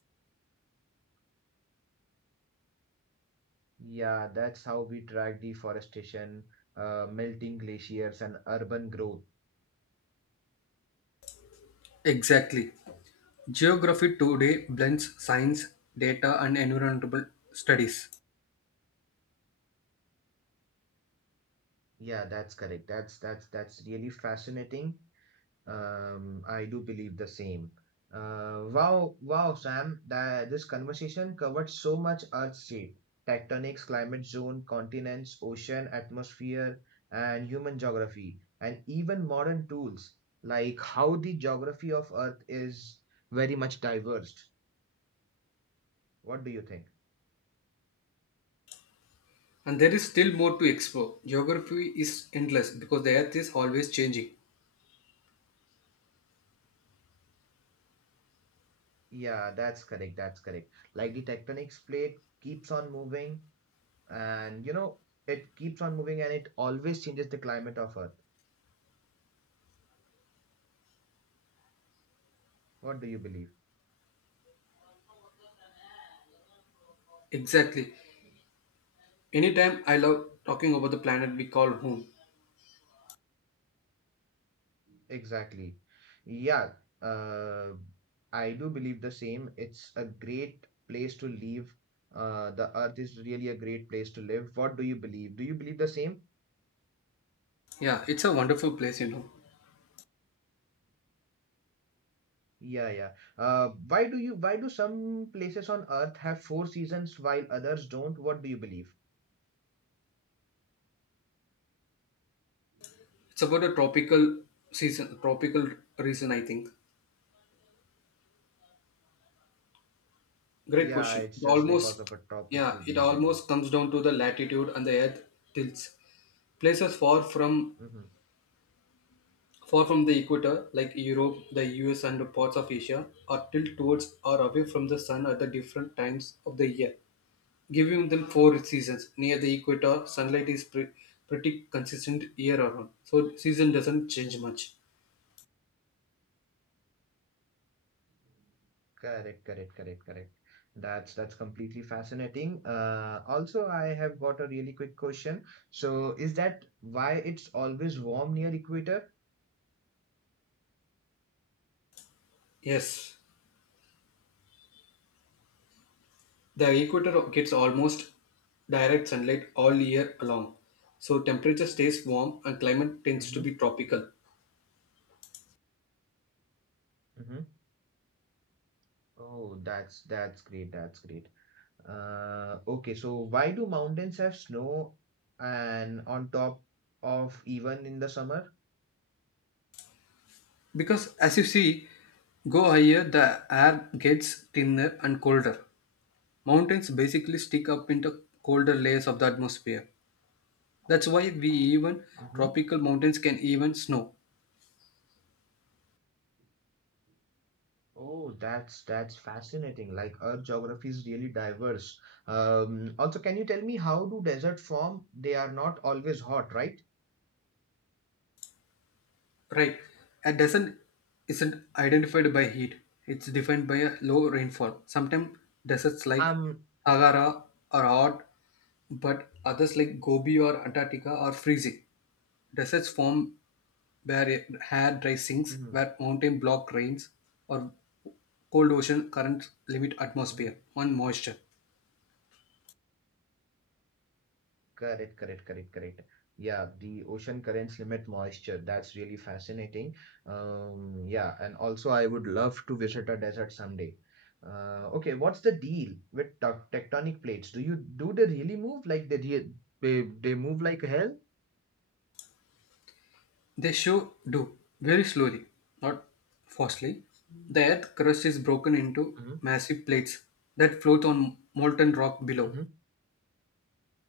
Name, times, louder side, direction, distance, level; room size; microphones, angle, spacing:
voice 1, 3.8-6.4 6.8-9.2 22.0-25.0 25.7-27.7 28.1-32.9 33.3-36.8 37.1-40.1 40.4-42.9 43.3-44.4 46.2-46.8 59.1-60.6 60.9-62.2 62.4-63.4 64.1-64.9 65.3-68.1 72.8-73.5 84.9-85.7 86.0-86.8 87.0-87.9 88.3-90.5 90.9-91.7 92.1-96.2 102.6-108.9 120.8-123.3 127.8-128.1 149.0-150.3 150.8-159.1 173.2-173.5 177.2-177.5 179.2-181.2 181.8-184.9 185.4-186.6 187.0-188.5 202.2-202.5 208.0-216.7 226.2-226.5 235.5-235.8 240.3-240.5 244.8-245.9 246.4-253.9 254.4-261.2 269.2-269.4 272.4-272.7, right 4 dB, 50° right, 0.6 m, -33 dB
voice 2, 12.0-13.0 13.5-15.7 16.0-17.3 17.5-18.1 49.7-54.3 75.9-76.1 77.3-77.9 79.3-82.0 97.8-99.3 113.4-114.4 114.7-116.7 120.7-121.9 122.5-125.2 125.5-125.9 126.6-127.7 129.7-137.0 137.7-140.9 141.3-144.7 162.6-163.1 166.6-168.1 168.7-170.5 171.0-174.1 190.7-191.9 192.4-195.6 196.5-199.8 200.9-204.1 219.5-219.9 220.2-220.7 221.3-222.8 223.1-225.4 225.6-226.2 226.9-227.5 227.7-228.2 228.9-231.8 232.5-233.3 234.1-237.1 237.5-237.7 238.5-241.4 263.6-264.5 264.8-265.4 265.8-266.0 266.6-267.0 267.3-269.2 269.4-270.2 270.6-272.6, left 6 dB, 65° left, 0.4 m, -26 dB
3.4 x 2.8 x 3.9 m
head